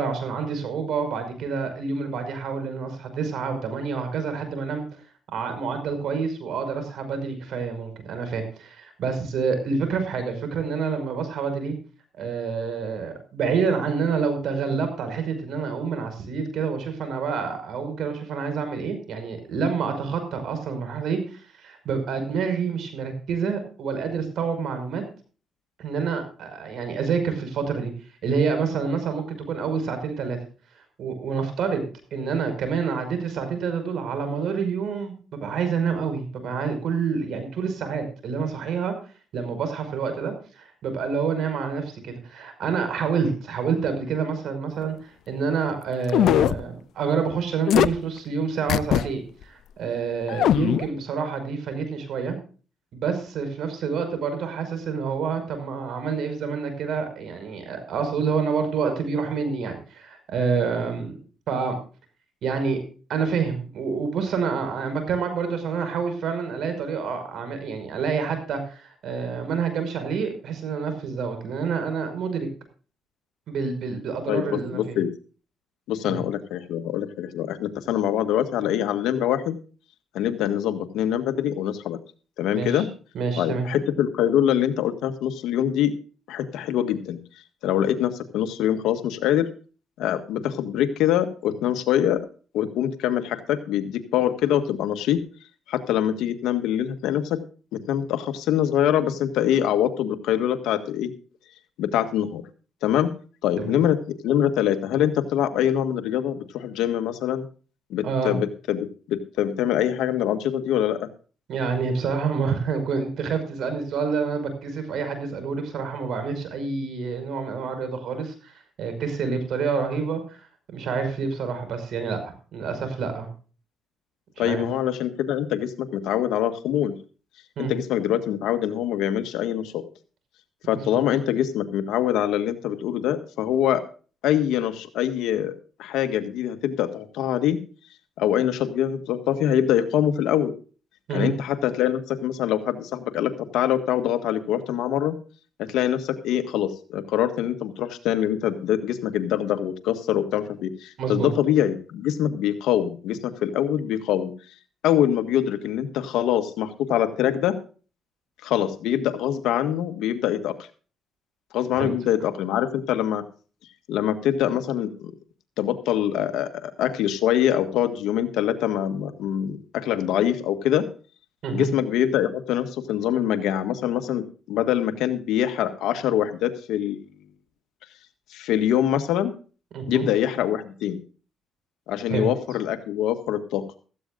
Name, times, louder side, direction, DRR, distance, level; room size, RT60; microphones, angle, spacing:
voice 1, 0.0-4.8 5.3-11.8 12.2-25.0 25.8-27.9 28.2-30.4 31.0-38.9 39.3-52.4 52.9-61.2 61.5-61.8 62.4-62.8 63.1-72.5 73.5-75.0 76.0-76.2 82.5-82.8 83.1-83.7 103.6-103.8 108.0-108.3 111.5-120.4 120.7-123.3 124.4-124.6 127.6-127.7 141.1-141.3 151.0-151.3 161.8-161.9 171.4-171.7 179.7-180.1 182.1-182.3, right 5 dB, 70° right, 8 dB, 5.4 m, -28 dB
sound 1, 46.1-46.6 47.7-47.9 48.7-49.0 49.4-49.5 50.3-50.8, left 10 dB, 75° left, 0.6 m, -19 dB
voice 2, 74.3-75.1 75.9-79.6 80.1-82.0 82.4-82.9 83.4-85.9 86.3-87.2 87.6-89.5 90.0-92.2 92.5-95.2 95.7-97.4 97.7-101.1 101.8-102.4 102.8-103.1 103.4-104.0 104.2-107.5 107.9-111.1 124.4-126.9 127.6-129.8 130.7-133.8 134.2-135.5 135.8-137.6 138.2-140.5 141.1-145.2 145.6-154.3 154.8-157.6 158.4-160.5 161.5-163.2 163.9-165.1 165.6-170.9 171.5-177.0 178.3-179.3 179.9-181.0 181.9-183.6, left 10 dB, 90° left, 8 dB, 1.7 m, -24 dB
16.5 x 14.5 x 2.5 m, 0.37 s
cardioid pair, 90°, 0 cm